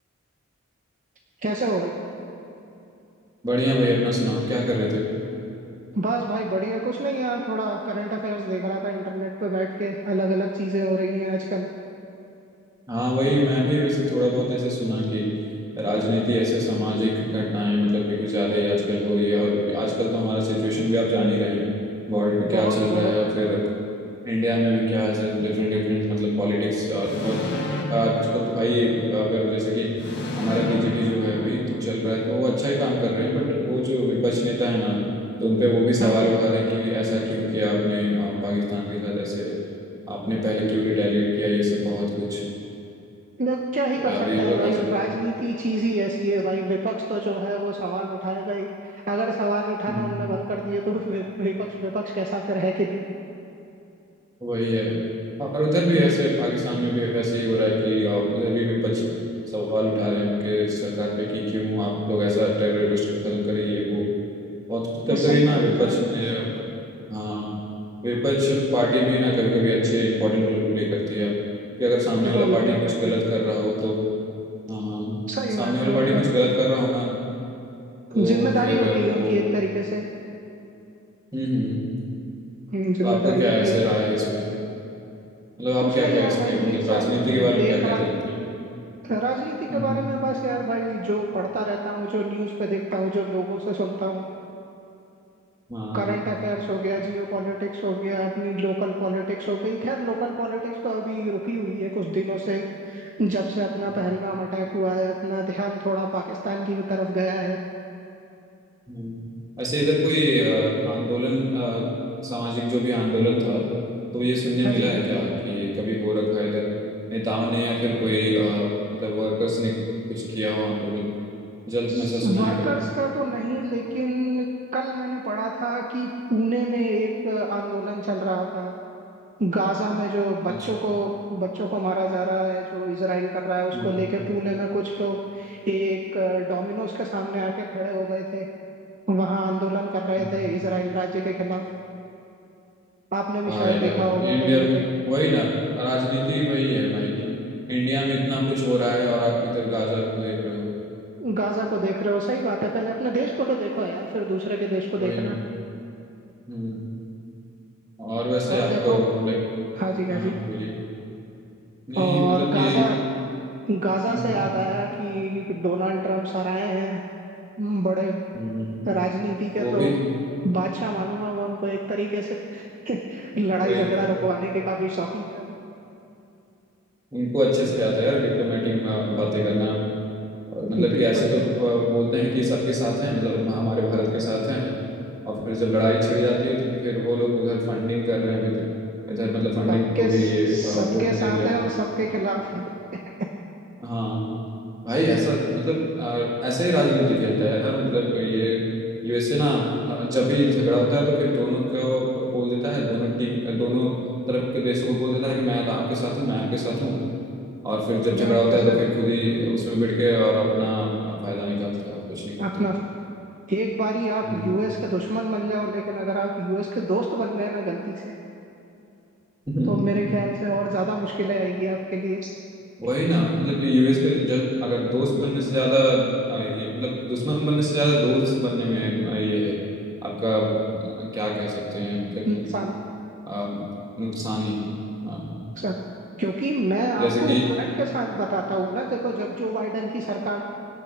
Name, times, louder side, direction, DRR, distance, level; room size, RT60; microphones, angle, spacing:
voice 1, 1.4-1.9 5.9-11.7 22.4-23.1 36.0-36.3 43.4-53.0 55.9-56.2 65.1-66.0 72.2-73.1 75.3-76.2 78.1-80.0 82.7-83.8 85.8-88.0 89.0-94.3 95.9-107.6 114.6-115.0 121.9-128.7 129.4-138.5 139.1-141.6 143.1-144.8 151.2-155.4 158.5-159.0 159.7-160.3 161.9-163.0 163.7-167.0 167.6-168.2 168.8-169.9 170.4-175.5 180.7-181.3 189.7-192.6 208.1-208.8 212.4-212.8 213.5-218.1 219.7-222.3 232.3-232.8 235.6-235.8 236.2-240.4, right 1 dB, 40° right, 2 dB, 0.8 m, -26 dB
voice 2, 3.4-5.1 12.9-15.3 15.8-21.7 22.1-23.7 24.2-27.4 27.9-29.9 30.4-35.0 35.4-39.5 40.1-42.4 44.0-44.7 49.9-50.1 54.4-54.9 55.4-59.1 59.5-64.1 64.7-66.6 67.1-67.5 68.0-71.4 71.8-74.0 74.7-75.2 75.6-77.2 78.1-79.4 81.3-81.9 83.0-84.5 85.6-88.3 89.7-90.0 95.7-96.1 108.9-109.2 109.6-111.8 112.2-113.6 114.1-116.7 117.1-119.8 120.1-121.1 121.7-122.7 133.7-133.9 140.2-140.3 143.5-147.3 147.7-150.7 155.0-155.3 156.5-156.9 158.0-159.3 160.1-160.8 161.9-162.9 164.1-164.4 168.3-168.8 169.6-170.0 173.6-174.1 177.1-179.9 180.5-184.8 185.2-188.5 189.1-191.5 193.8-194.2 194.8-198.6 199.0-204.0 204.3-207.0 207.6-212.3 214.2-214.5 219.5-219.8 222.8-229.6 230.0-232.5 233.3-233.6 234.0-234.6 235.0-235.3 237.0-237.5, equal, 20° right, -4 dB, 2.8 m, -23 dB
sound 1, 27.0-29.2 30.0-32.2, left 2 dB, 55° left, 1.7 m, -31 dB
23.0 x 8.2 x 5.9 m, 2.7 s
head